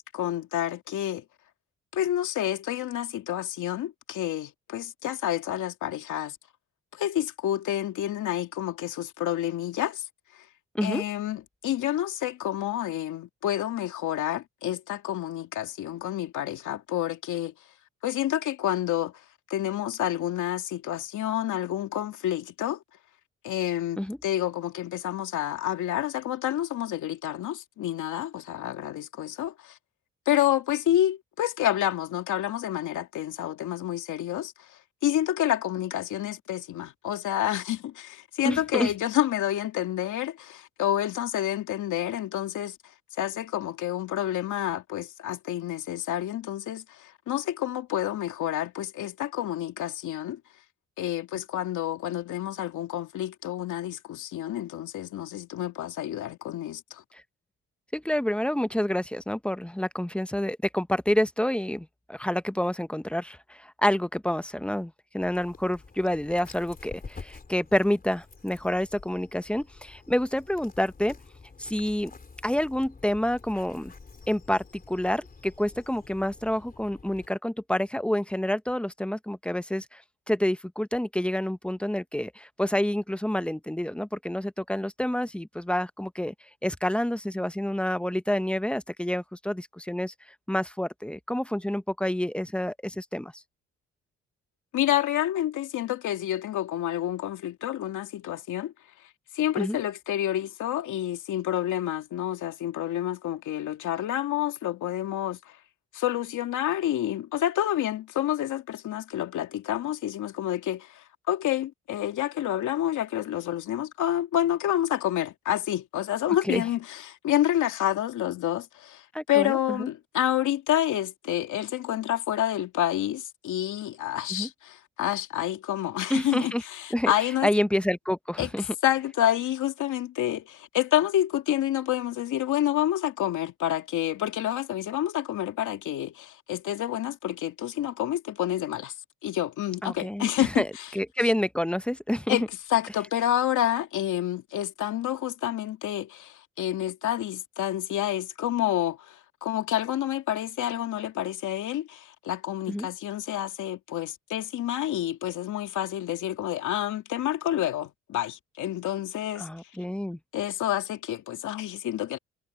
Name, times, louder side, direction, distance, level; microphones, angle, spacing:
voice 1, 0.1-1.2 1.9-6.4 6.9-10.0 10.8-17.5 18.0-19.1 19.5-22.8 23.4-29.7 30.3-34.5 35.0-42.8 43.2-50.4 51.0-57.0 94.7-98.7 99.3-105.4 105.9-119.0 119.3-127.5 128.4-128.5 128.8-138.9 139.2-140.9 142.3-142.4 142.7-149.1 149.4-159.5 160.3-162.2, left 12 dB, 80° left, 2.5 m, -28 dB
voice 2, 38.4-38.9 57.9-71.2 71.6-72.1 72.4-73.9 74.3-80.0 80.3-86.3 86.6-90.1 90.5-93.3 99.6-99.8 116.5-116.6 119.1-119.9 124.3-124.5 126.1-126.6 126.9-127.1 127.4-128.7 139.8-140.7 140.9-142.4 152.7-152.9 159.4-160.2, left 1 dB, 5° left, 0.8 m, -28 dB
Dog, 65.2-77.3, left 4 dB, 30° left, 4.0 m, -48 dB
cardioid pair, 90°, 30 cm